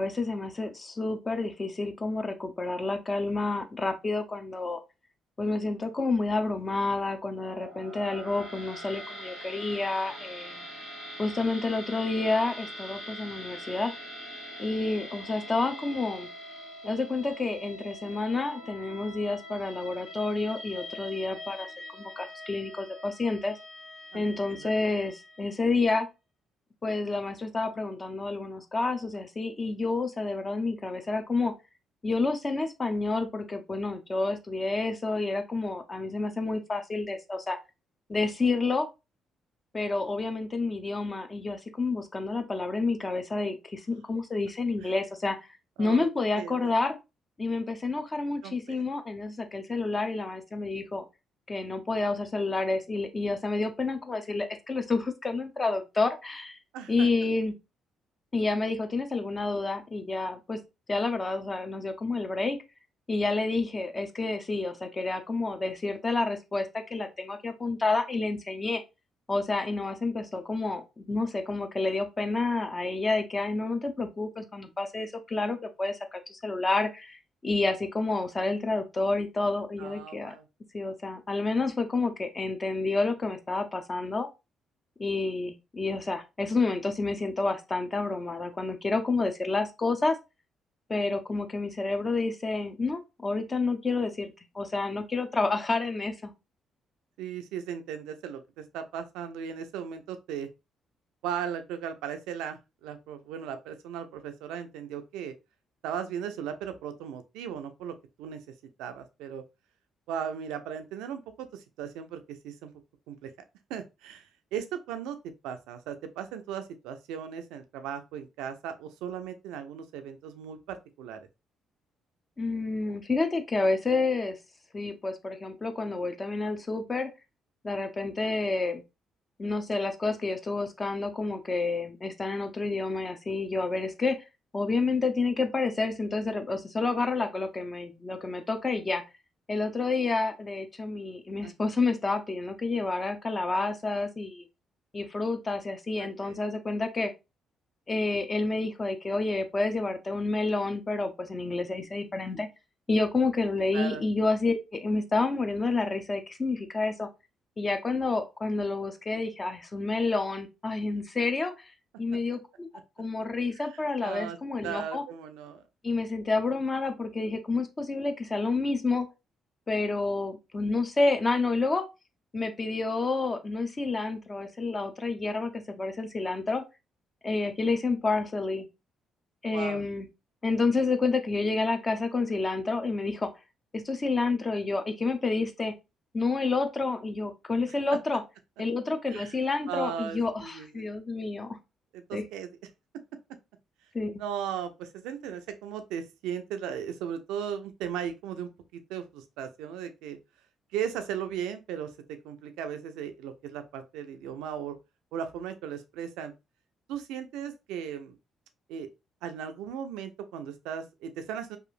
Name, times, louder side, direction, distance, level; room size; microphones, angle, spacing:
voice 1, 0.0-4.8 5.4-10.7 11.2-13.9 14.6-16.3 16.8-21.7 21.9-23.6 24.1-26.1 26.8-31.5 32.0-37.6 38.1-38.9 39.7-45.4 45.8-47.0 47.4-51.0 51.5-56.6 56.9-57.5 58.3-60.6 60.9-62.6 63.1-68.8 69.3-80.3 80.7-84.3 85.0-90.2 90.9-96.3 122.4-124.4 124.7-127.1 127.6-128.8 129.4-134.2 134.5-139.0 139.5-144.4 144.9-147.1 147.9-152.5 152.9-157.1 157.6-161.7 162.0-162.7 163.0-165.0 165.8-169.1 169.7-171.9 172.3-176.6 177.2-178.7 179.4-180.1 180.4-183.3 183.7-185.7 186.1-188.2 188.6-191.5 192.1-192.2 193.9-194.2, left 3 dB, 35° left, 0.5 m, -29 dB
sound 1, 7.3-25.6, equal, 90° left, 1.1 m, -43 dB
voice 2, 24.1-24.7 44.8-44.9 45.8-46.1 46.4-46.8 48.4-48.8 56.7-57.1 79.8-80.5 97.2-100.5 101.2-105.3 105.8-108.4 108.8-109.4 110.1-112.7 113.1-113.3 113.7-115.2 115.4-121.3 141.4-141.5 146.2-146.5 153.7-154.1 163.6-164.4 164.6-165.6 179.5-179.8 187.7-187.8 189.1-189.3 189.7-190.9 191.9-192.5 194.2-200.2 200.7-204.8 205.1-206.3 206.9-208.2 208.7-208.9 209.2-211.6, right 8 dB, 80° right, 0.3 m, -37 dB
2.8 x 2.4 x 2.4 m
hypercardioid pair, 50°, 0 cm